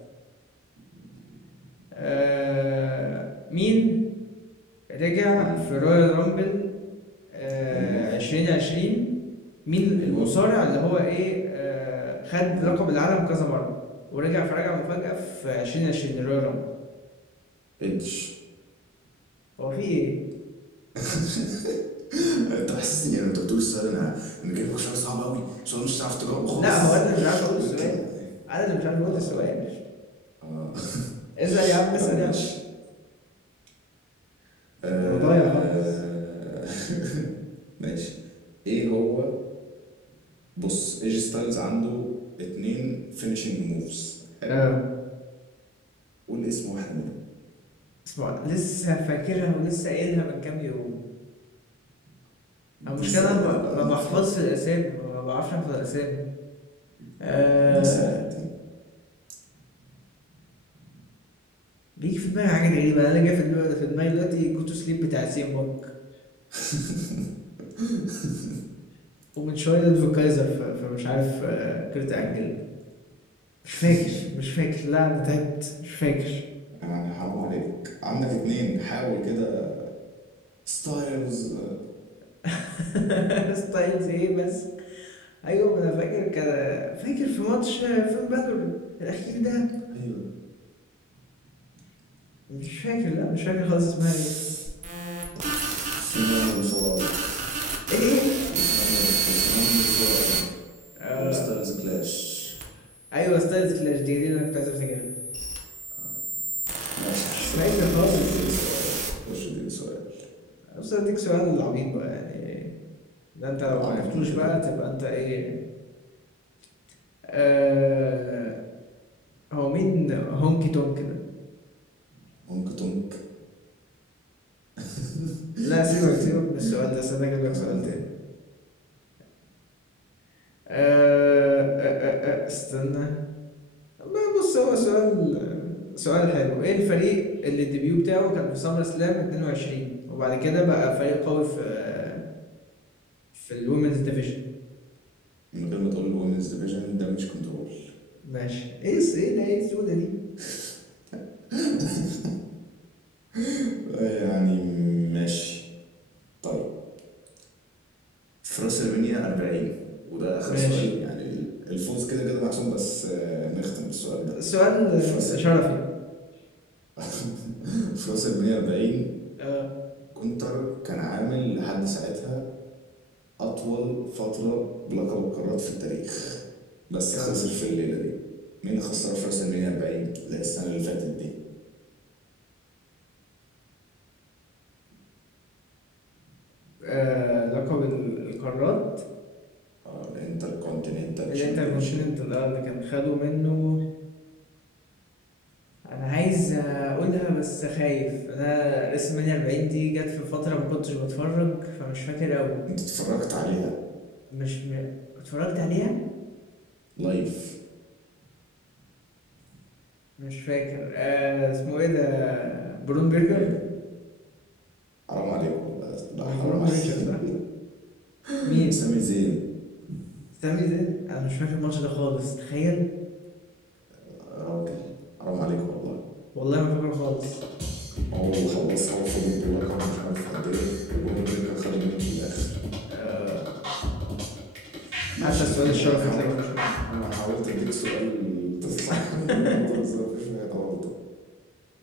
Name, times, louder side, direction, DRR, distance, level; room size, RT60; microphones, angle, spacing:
voice 1, 2.0-3.2 3.5-4.0 4.9-6.6 7.3-9.1 9.7-13.7 14.1-16.6 19.6-20.2 26.6-28.0 28.5-29.5 31.4-32.4 34.9-35.7 44.5-44.8 48.2-51.0 52.9-56.2 57.2-58.2 62.0-65.7 69.4-72.5 73.6-76.4 82.4-84.6 84.9-88.7 89.0-89.7 92.5-94.3 97.9-98.3 101.0-101.5 103.1-105.0 107.3-108.3 110.7-112.8 113.3-115.6 117.3-118.5 119.5-121.2 125.6-128.0 130.7-133.3 134.0-142.2 143.5-144.3 148.2-150.1 160.5-160.9 164.3-165.8 169.4-169.7 177.1-177.4 186.8-188.8 191.3-193.8 195.9-202.6 204.3-204.9 205.3-205.9 210.2-213.5 216.1-217.2 218.4-218.8 220.4-222.8 226.4-227.4 232.9-233.5 235.2-236.8 238.9-239.6, left 2 dB, 65° left, 1 dB, 0.4 m, -24 dB
voice 2, 5.3-5.6 7.7-8.0 10.0-10.3 12.5-12.7 17.8-18.3 20.9-21.8 22.1-28.3 29.0-29.4 30.4-31.1 31.4-32.6 34.8-37.3 37.8-38.1 38.6-39.4 40.6-42.1 42.4-44.1 44.4-44.6 46.3-47.1 52.8-54.2 57.0-57.1 57.6-58.4 66.5-67.3 67.8-68.6 71.9-72.3 73.7-74.1 76.8-77.7 78.0-79.8 80.7-81.7 89.9-90.3 94.0-94.7 96.0-97.1 98.5-100.4 101.2-102.5 107.0-109.0 109.3-110.3 113.7-114.5 122.4-123.2 124.8-126.3 126.6-126.8 127.5-128.0 145.5-147.9 150.4-150.8 151.5-152.4 153.3-155.6 156.4-156.7 158.4-159.7 160.1-164.3 165.0-165.7 167.0-169.1 170.2-172.4 173.4-176.4 176.9-178.1 178.6-181.3 189.8-192.0 202.7-203.7 207.0-207.6 213.3-213.6 215.1-217.3 218.2-219.4 219.9-220.0 224.3-224.9 225.2-226.0 228.1-232.8 235.2-236.3 236.9-240.9, right 1 dB, 70° right, -1 dB, 0.7 m, -28 dB
sound 1, 94.7-100.4 101.1-102.6 103.4-109.4, right 4 dB, 40° right, 0.4 m, -29 dB
sound 2, 226.9-237.9, equal, 85° right, 1.4 m, -32 dB
5.3 x 2.0 x 2.5 m, 1.4 s
head